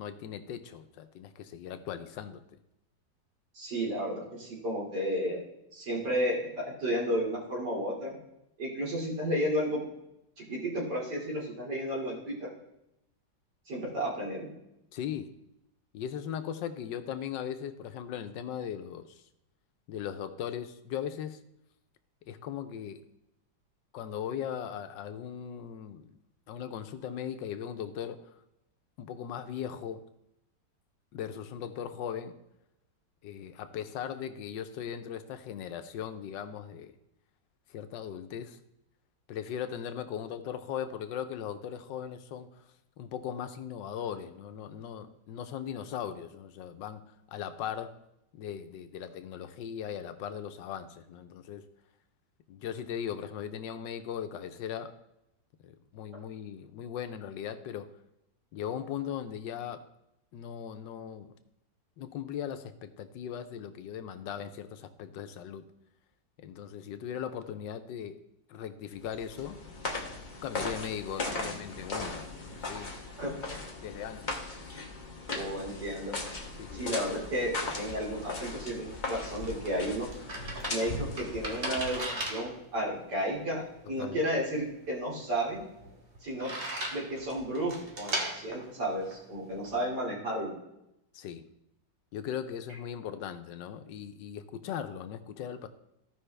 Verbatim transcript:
no tiene techo, o sea, tienes que seguir actualizándote. Sí, la verdad es que sí, como que siempre estás estudiando de una forma u otra. Incluso si estás leyendo algo chiquitito, por así decirlo, si estás leyendo algo en Twitter, siempre estás aprendiendo. Sí, y esa es una cosa que yo también a veces, por ejemplo, en el tema de los, de los doctores, yo a veces es como que cuando voy a, a algún, a una consulta médica y veo un doctor un poco más viejo versus un doctor joven, eh, a pesar de que yo estoy dentro de esta generación, digamos, de cierta adultez, prefiero atenderme con un doctor joven porque creo que los doctores jóvenes son un poco más innovadores, no, no, no, no son dinosaurios, ¿no? O sea, van a la par de, de- de la tecnología y a la par de los avances, ¿no? Entonces, yo sí te digo, por ejemplo, yo tenía un médico de cabecera eh, muy, muy, muy bueno en realidad, pero llegó a un punto donde ya no, no, no cumplía las expectativas de lo que yo demandaba en ciertos aspectos de salud. Entonces, si yo tuviera la oportunidad de rectificar eso, cambiaría de médico definitivamente uno, sí, desde antes. Oh, entiendo. Sí, sí, Sí, la verdad es que en algún aspecto sí tienes razón de que hay unos médicos que tienen una educación arcaica y no quiere totalmente. decir que no saben, sino de que son bruscos con el paciente, ¿sabes? Como que no saben manejarlo. Sí, yo creo que eso es muy importante, ¿no? Y, y escucharlo, ¿no? Escuchar al, pa-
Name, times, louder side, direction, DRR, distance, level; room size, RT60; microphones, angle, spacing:
voice 1, 0.0-2.4 14.9-15.3 15.9-19.2 19.9-21.4 22.3-23.0 23.9-26.1 26.5-28.3 29.0-30.0 31.1-32.4 33.2-36.9 37.7-38.6 39.3-42.6 43.0-47.0 47.3-47.9 48.3-51.7 52.5-55.0 55.6-57.9 58.5-59.8 60.3-61.3 62.0-65.6 66.4-68.2 68.5-69.6 70.4-72.3 72.6-72.9 73.8-74.3 76.6-77.0 84.0-84.2 91.1-91.5 92.1-95.7, left 9 dB, 85° left, 10 dB, 1.3 m, -38 dB
voice 2, 3.5-5.4 5.7-8.1 8.6-9.8 10.4-12.3 13.7-14.5 71.2-71.5 73.2-73.3 75.3-76.1 76.7-80.1 80.7-85.6 86.2-86.5 86.9-90.5, equal, 65° right, -3 dB, 3.1 m, -32 dB
sound 1, 69.0-82.3, left 3 dB, 30° left, 1.1 m, -38 dB
sound 2, 78.9-89.8, right 1 dB, 35° right, 1.4 m, -39 dB
14.5 x 5.4 x 3.3 m, 0.84 s
omnidirectional pair, 1.9 m